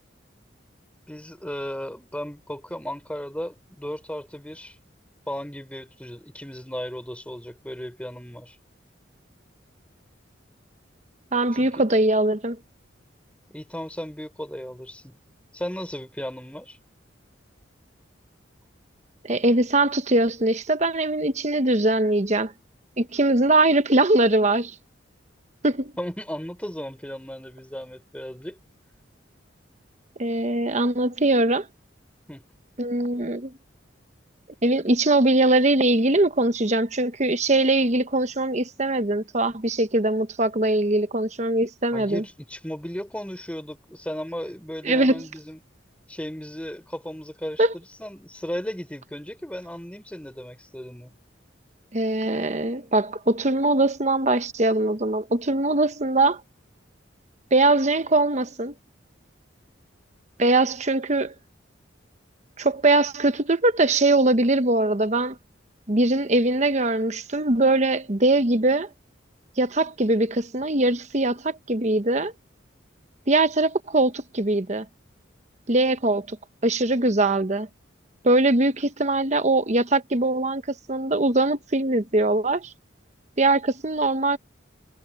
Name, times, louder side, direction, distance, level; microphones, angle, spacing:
voice 1, 1.1-4.8 5.3-8.6 11.5-11.8 13.5-15.2 15.5-16.8 26.0-28.6 32.3-32.4 41.9-45.6 46.1-51.1, equal, 5° left, 3.6 m, -35 dB
voice 2, 11.3-12.6 19.2-22.5 23.0-24.7 25.6-25.9 30.2-31.7 32.8-33.5 34.6-42.2 44.8-45.2 47.6-47.7 51.9-56.4 57.5-58.7 60.4-61.3 62.6-65.4 65.9-68.9 69.6-72.3 73.3-74.9 75.7-76.4 76.6-77.7 78.2-82.7 83.4-84.4, right 2 dB, 35° right, 1.1 m, -21 dB
head